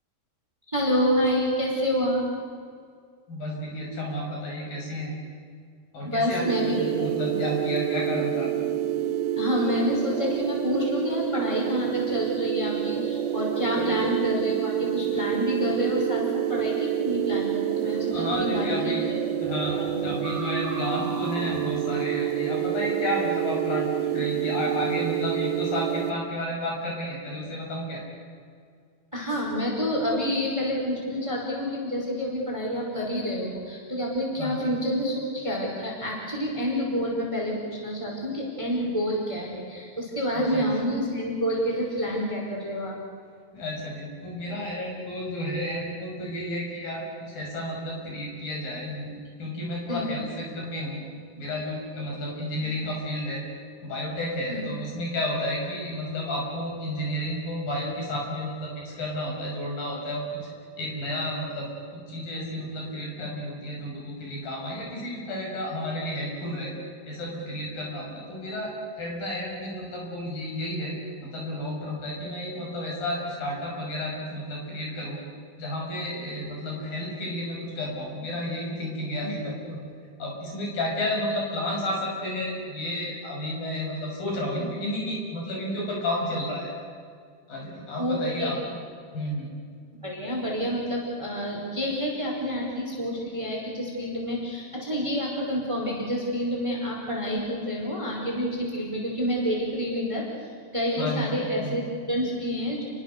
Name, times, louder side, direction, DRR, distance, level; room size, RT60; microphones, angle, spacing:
voice 1, 0.7-2.3 6.0-7.4 9.4-19.2 19.8-20.1 29.1-43.0 49.9-50.1 52.6-52.7 54.5-54.6 88.0-88.6 90.0-100.2 100.7-102.8, equal, 5° right, -1 dB, 4.7 m, -28 dB
voice 2, 3.3-5.1 5.9-8.5 13.8-13.9 18.1-19.0 19.4-19.8 20.0-28.0 34.4-34.6 40.5-40.6 43.5-50.3 50.5-51.0 51.4-53.4 53.8-60.5 60.8-61.7 62.1-66.7 67.1-70.9 71.2-75.2 75.6-79.8 80.2-86.7 87.5-88.6 89.1-89.5 101.0-101.8, left 1 dB, 55° left, -2 dB, 8.0 m, -31 dB
sound 1, 6.4-26.1, right 11 dB, 70° right, 3.1 m, -28 dB
29.5 x 23.5 x 6.9 m, 2.1 s
omnidirectional pair, 4.7 m